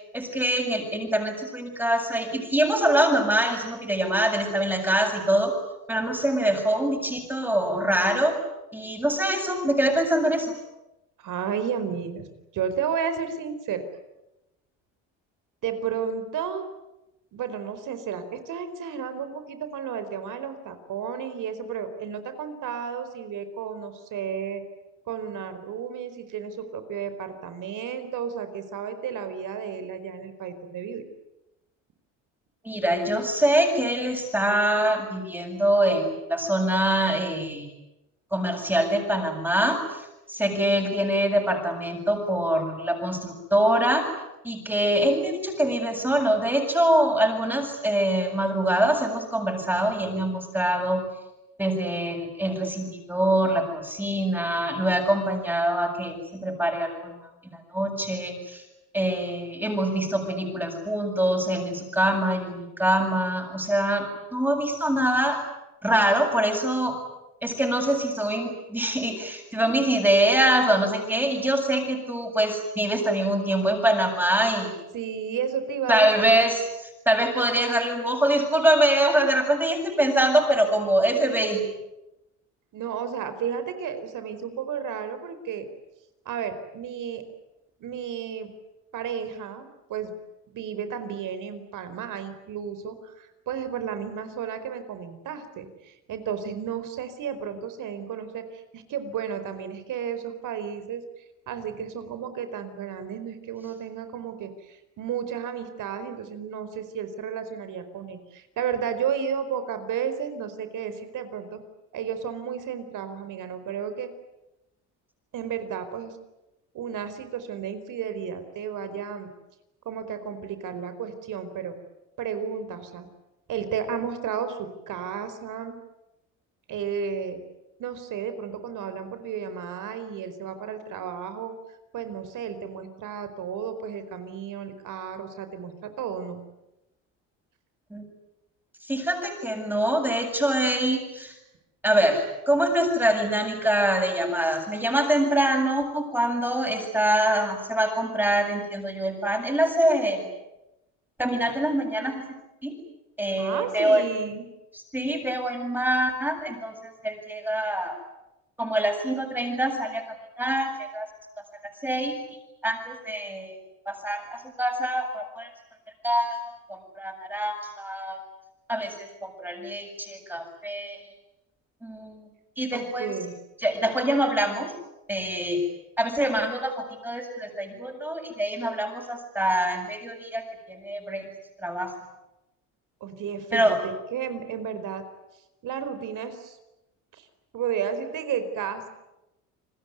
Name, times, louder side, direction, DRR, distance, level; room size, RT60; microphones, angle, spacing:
voice 1, 0.1-5.5 5.9-8.4 8.7-10.5 32.6-37.7 38.3-40.0 40.3-44.1 44.4-51.1 51.6-57.1 57.7-58.6 58.9-64.1 64.3-65.4 65.8-66.9 67.4-74.7 75.9-76.7 77.1-81.7 137.9-138.0 138.9-141.3 141.8-150.3 151.2-152.2 152.6-152.7 153.2-154.0 154.7-156.7 157.0-158.0 158.6-160.0 160.4-161.1 161.8-162.2 162.6-163.6 163.9-165.5 166.0-168.2 168.7-171.0 171.8-172.3 172.6-173.1 173.6-174.7 175.1-175.6 176.0-180.4 180.7-181.3 181.6-181.9 183.5-183.8, right 1 dB, 5° right, 3 dB, 7.7 m, -24 dB
voice 2, 11.2-12.3 12.5-13.8 15.6-16.7 17.3-24.6 25.1-31.0 69.5-69.9 74.9-76.4 82.7-85.7 86.2-87.2 87.8-88.5 88.9-90.2 90.5-101.0 101.5-111.6 111.9-114.1 115.3-116.1 116.7-119.3 119.8-121.7 122.2-123.1 123.5-125.8 126.7-127.4 127.8-131.5 131.9-136.4 153.4-154.5 172.7-173.3 183.0-185.0 185.6-186.6 187.1-187.3 187.5-188.9, right 7 dB, 60° right, 10 dB, 4.8 m, -32 dB
29.5 x 21.0 x 9.6 m, 0.94 s
supercardioid pair, 100°, 36 cm